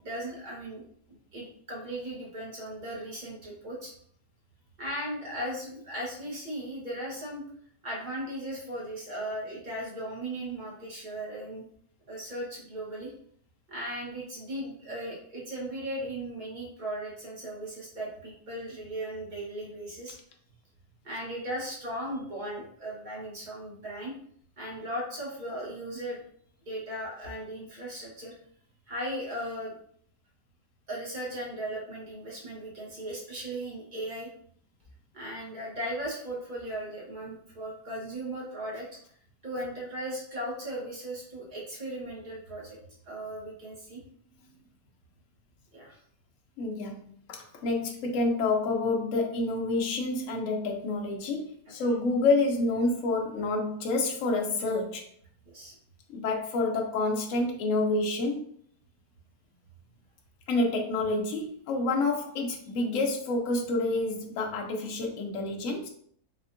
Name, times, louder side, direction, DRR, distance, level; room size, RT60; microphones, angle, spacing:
voice 1, 0.0-3.9 4.8-7.4 7.8-11.7 12.1-13.1 13.7-20.2 21.0-24.1 24.6-26.2 26.7-28.3 28.9-29.8 30.9-34.3 35.1-38.9 39.4-42.8 43.0-44.0 45.7-46.0 51.8-51.9 55.5-55.7, right 1 dB, 30° right, -4 dB, 1.1 m, -37 dB
voice 2, 46.6-55.0 56.1-58.5 60.5-65.9, left 2 dB, 60° left, 2 dB, 0.9 m, -28 dB
4.3 x 2.5 x 2.5 m, 0.62 s
omnidirectional pair, 1.7 m